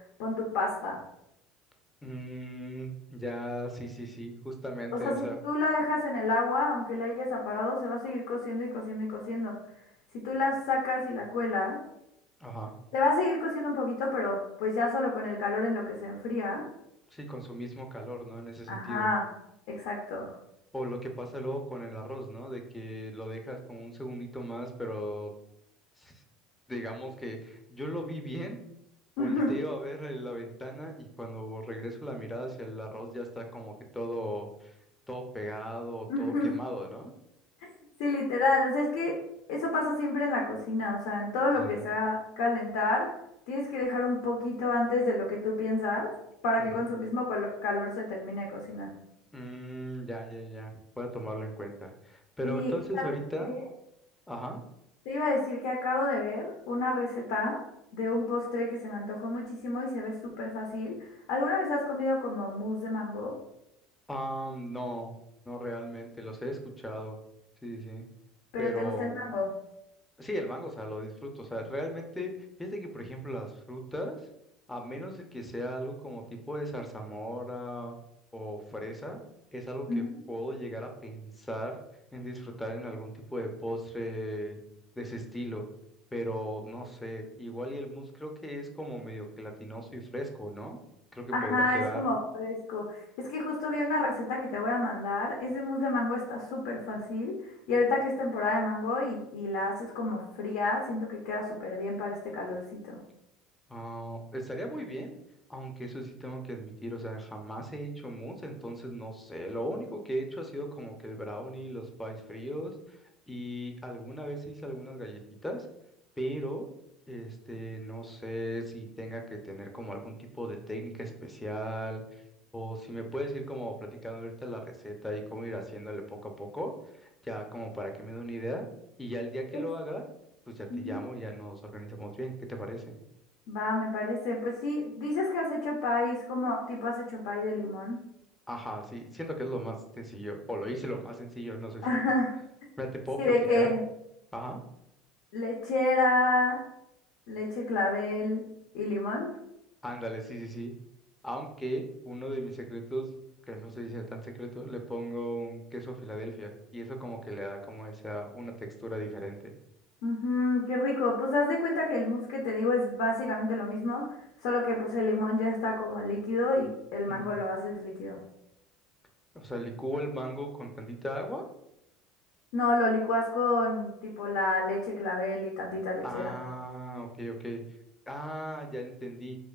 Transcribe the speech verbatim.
con tu pasta. Mm, ya, sí, sí, sí, O justamente, sea, o si sea, tú la dejas en el agua, aunque la hayas apagado, se va a seguir cociendo y cociendo y cociendo. Si tú la sacas y la cuelas, ajá, te va a seguir cociendo un poquito, pero pues ya solo con el calor en lo que se enfría. sí, con su mismo calor, ¿no? En ese sentido. Ajá, exacto. O lo que pasa luego con el arroz, ¿no? De que lo dejas como un segundito más, pero s- digamos que yo lo vi bien, volteo a ver en la ventana y cuando regreso la mirada hacia el arroz ya está como que todo, todo pegado, todo quemado, ¿no? Sí, literal. O sea, es que eso pasa siempre en la cocina. O sea, en todo lo que Claro. sea calentar, tienes que dejar un poquito antes de lo que tú piensas para que con su mismo colo- calor se termine de cocinar. Mm, ya, ya, ya. Voy a tomarlo en cuenta. Pero Y entonces ¿sabes ahorita, qué? ajá, Te iba a decir que acabo de ver una receta de un postre que se me antojó muchísimo y se ve súper fácil. ¿Alguna vez has comido como mousse de mango? ah, no, no realmente, los he escuchado, sí, sí, sí. Pero te gusta el Pero mango. sí, el mango, o sea, lo disfruto. O sea, realmente, fíjate que, por ejemplo, las frutas, a menos de que sea algo como tipo de zarzamora o fresa, es algo que Ujú. puedo llegar a pensar en disfrutar en algún tipo de postre de ese estilo. Pero no sé, igual y el mousse creo que es como medio gelatinoso y fresco, ¿no? Creo que podría Ajá, es quedar. como fresco. Es que justo vi una receta que te voy a mandar. Ese mousse de mango está súper fácil. Y ahorita que es temporada de mango y, y la haces como fría, siento que queda súper bien para este calorcito. Ah, estaría muy bien, aunque eso sí tengo que admitir, o sea, jamás he hecho mousse, entonces no sé. Lo único que he hecho ha sido como que el brownie, los pies fríos y alguna vez hice algunas galletitas, pero este no sé si tenga que tener como algún tipo de técnica especial o si me puedes ir como platicando ahorita la receta y cómo ir haciéndole poco a poco, ya como para que me dé una idea y ya el día que lo Es- haga, pues ya te llamo Ujú. y ya nos organizamos bien. ¿Qué te parece? Va, me parece. Pues sí, dices que has hecho país, como tipo has hecho pay de limón. Ajá, sí, siento que es lo más sencillo, o lo hice lo más sencillo, no sé si tú. Mira, te puedo Sí, de platicar. que Ajá, lechera, leche clavel y limón. ándale, sí, sí, sí. Aunque uno de mis secretos, que no sé si sea tan secreto, le pongo un queso Filadelfia y eso como que le da como esa, una textura diferente. Ujú, qué rico. Pues haz de cuenta que el mousse que te digo es básicamente lo mismo, solo que pues el limón ya está como líquido y el mango Ujú. lo haces líquido. O sea, licúo el mango con tantita agua. No, lo licuas con tipo la leche clavel y tantita lechera. Ah, ok, ok. Ah, ya entendí.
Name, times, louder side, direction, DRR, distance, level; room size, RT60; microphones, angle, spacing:
voice 1, 0.2-1.0 4.9-9.5 10.1-11.8 12.9-16.6 18.7-19.3 19.7-20.3 29.2-29.5 36.1-36.5 38.0-39.1 39.5-43.1 43.5-46.1 46.4-48.9 52.4-53.0 53.4-53.6 55.1-57.6 57.9-60.9 61.3-63.3 68.5-69.5 79.9-80.1 91.3-97.3 97.7-103.0 129.5-129.6 130.7-131.0 133.5-138.0 141.8-142.3 143.2-143.8 145.3-146.6 147.3-148.4 148.7-149.3 160.0-164.0 164.4-168.2 172.5-176.3, left 2 dB, 75° left, -1 dB, 0.4 m, -29 dB
voice 2, 2.0-5.4 12.4-12.8 17.1-19.1 20.7-25.3 26.0-26.2 26.7-28.6 29.2-34.8 35.1-37.1 41.6-41.8 46.6-46.8 49.3-50.7 51.0-53.5 54.3-54.6 64.1-65.1 65.5-67.2 67.6-68.0 68.6-69.1 70.2-72.3 72.6-74.3 74.7-78.0 78.3-79.2 79.5-81.8 82.1-84.6 85.0-85.7 86.1-90.8 91.1-92.0 103.7-105.2 105.5-113.0 113.3-115.7 116.2-116.7 117.1-122.2 122.5-126.7 127.0-128.6 129.0-130.0 130.5-132.9 138.5-142.0 142.8-143.7 144.3-144.6 149.8-150.7 151.2-153.1 153.5-159.5 167.1-167.3 169.3-171.4 176.0-177.6 178.1-179.4, equal, 10° left, 3 dB, 0.5 m, -37 dB
2.4 x 2.2 x 2.3 m, 0.81 s
hypercardioid pair, 80°, 0 cm